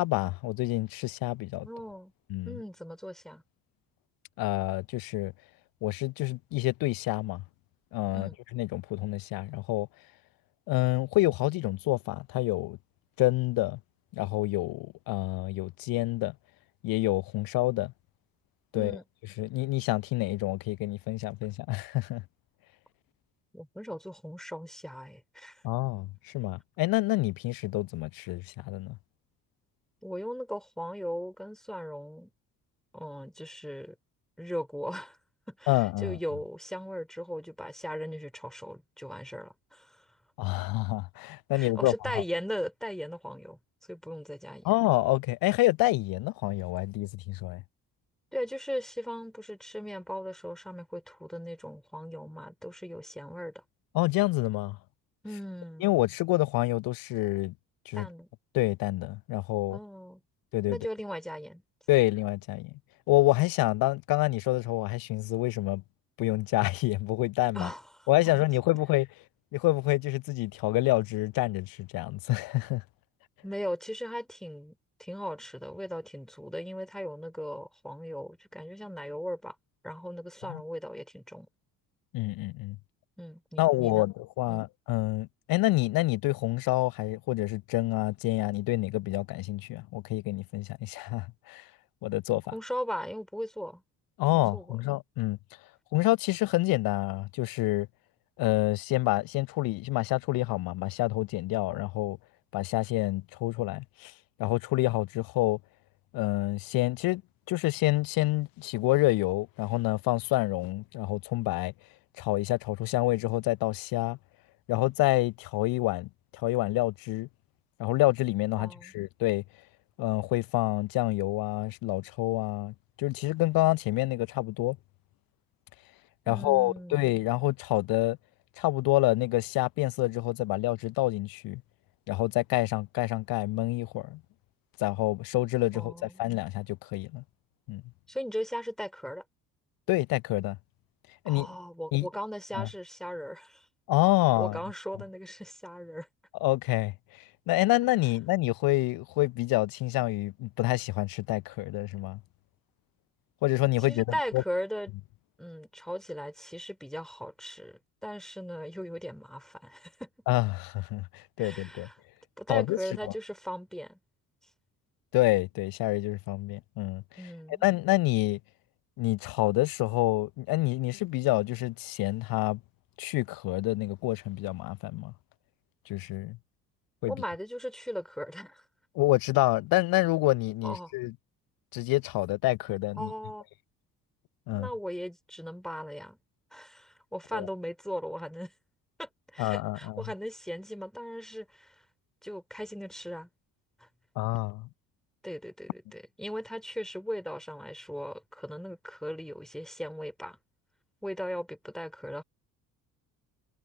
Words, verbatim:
吧，我最近吃虾比较多。哦，嗯，嗯，怎么做虾？呃，就是我是就是一些对虾嘛，嗯、嗯就是那种普通的虾，然后嗯，会有好几种做法，它有蒸的，然后有呃有煎的，也有红烧的。对，嗯，就是你你想听哪一种，我可以跟你分享分享。我很少做红烧虾哎，哦，是吗？哎，那那你平时都怎么吃虾的呢？我用那个黄油跟蒜蓉，嗯，就是热锅，嗯就嗯有香味儿之后，就把虾扔进去炒熟就完事儿了。啊，那你的哦，是带做法好。盐的带盐的黄油，所以不用再加盐。哦，OK，哎，还有带盐的黄油，我还第一次听说，哎。对，就是西方不是吃面包的时候上面会涂的那种黄油嘛，都是有咸味儿的。哦，这样子的吗？因为嗯，我吃过的黄油都是就是淡的。对淡的，然后哦，对对对那就要另外加盐。对，另外加盐。我我还想当刚刚你说的时候，我还寻思为什么不用加盐，不会淡吗？我还想说你会不会你会不会就是自己调个料汁蘸着吃这样子？没有，其实还挺挺好吃的，味道挺足的，因为它有那个黄油，就感觉像奶油味儿吧。然后那个蒜蓉味道也挺重。嗯嗯嗯。嗯，你你呢？那我的话，嗯，嗯，哎，那你那你对红烧还或者是蒸啊煎呀、你对哪个比较感兴趣啊？我可以给你分享一下我的做法。红烧吧，因为我不会做，没哦，做过。红烧，嗯，红烧其实很简单啊，就是，呃，先把先处理，先把虾处理好嘛，把虾头剪掉，然后把虾线抽出来，然后处理好之后，嗯、先其实就是先先起锅热油，然后呢放蒜蓉，然后葱白炒一下，炒出香味之后再倒虾，然后再调一碗调一碗料汁，然后料汁里面的话就哦，是对。嗯，会放酱油啊、老抽啊，就是其实跟刚刚前面那个差不多。然后嗯，对，然后炒的差不多了，那个虾变色之后，再把料汁倒进去，然后再盖上盖上盖焖一会儿，然后收汁了之后再哦，翻两下就可以了。嗯，所以你这个虾是带壳儿的。对，带壳的。哎你哦，我你我刚的虾啊是虾仁儿，我哦刚说的那个是虾仁儿。，OK，那哎那那你那你会会比较倾向于不太喜欢吃带壳的是吗？或者说你会其实带觉得多？壳儿的，嗯，炒起来其实比较好吃，但是呢又有点麻烦。啊，对对对，不带壳儿炒着吃嘛。它就是方便。对对，夏日就是方便。嗯，哎，嗯，那那你你炒的时候，哎，你你是比较就是嫌它去壳的那个过程比较麻烦吗？就是会比我买的就是去了壳儿的。我我知道，但那如果你你哦是直接炒的带壳的，你你哦，会嗯那我也只能扒了呀。我饭都没做了，我还能 啊啊我还啊能嫌弃吗？当然是就开心的吃啊。啊对对对对对，因为它确实味道上来说，可能那个壳里有一些鲜味吧，味道要比不带壳的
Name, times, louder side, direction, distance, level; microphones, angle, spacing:
voice 1, 0.0-1.7 2.3-2.5 4.4-5.3 5.8-7.4 7.9-8.3 8.5-9.9 10.7-12.8 13.2-13.8 14.1-16.3 16.8-17.9 18.7-19.0 19.4-22.2 25.6-29.0 35.7-36.2 40.4-42.2 44.6-47.6 53.9-54.8 55.8-57.5 57.9-58.1 58.5-59.8 60.5-60.8 61.9-62.7 63.1-65.8 66.2-67.7 68.1-69.1 69.5-72.8 80.4-80.6 82.1-82.8 83.6-91.7 92.0-92.4 94.2-95.4 95.9-97.9 98.4-102.2 102.5-104.1 104.4-105.6 106.1-107.2 107.5-111.7 112.2-114.2 114.7-117.3 117.8-119.4 120.0-124.8 126.3-128.2 128.6-131.6 132.1-134.2 134.8-137.2 137.7-137.8 139.9-140.6 141.2-141.5 141.9-142.1 142.5-142.7 143.9-144.6 146.4-152.2 153.4-154.1 154.3-154.4 160.3-161.9 162.5-162.8 163.0-163.1 165.1-167.0 167.6-168.4 169.0-172.6 173.0-175.1 175.9-176.4 177.0-177.1 178.9-181.1 181.7-183.1 184.5-184.7 187.3-187.5 189.4-190.1 194.2-194.7, left 19 dB, 45° left, 0.9 m, -27 dB
voice 2, 1.6-2.1 2.4-3.4 8.1-8.3 18.7-19.0 23.5-25.6 30.0-32.3 32.9-34.0 34.4-35.2 35.5-40.0 41.5-43.6 43.9-44.7 48.3-53.6 55.2-55.9 57.9-58.3 59.7-60.2 60.7-61.6 67.5-68.1 73.4-79.5 79.8-81.5 83.2-84.1 84.5-84.6 92.5-93.8 94.3-94.8 118.6-118.9 126.2-127.1 135.7-136.2 138.1-139.2 141.3-143.6 144.4-146.1 153.9-155.0 155.4-160.1 161.4-161.9 162.4-164.0 167.2-167.7 177.1-178.6 180.6-180.9 183.0-183.5 184.5-186.2 186.5-188.5 189.0-191.7 192.2-193.3 193.8-193.9 195.2-200.4 201.0-202.2, equal, ahead, 4.9 m, -38 dB
figure-of-eight pair, 55°, 47 cm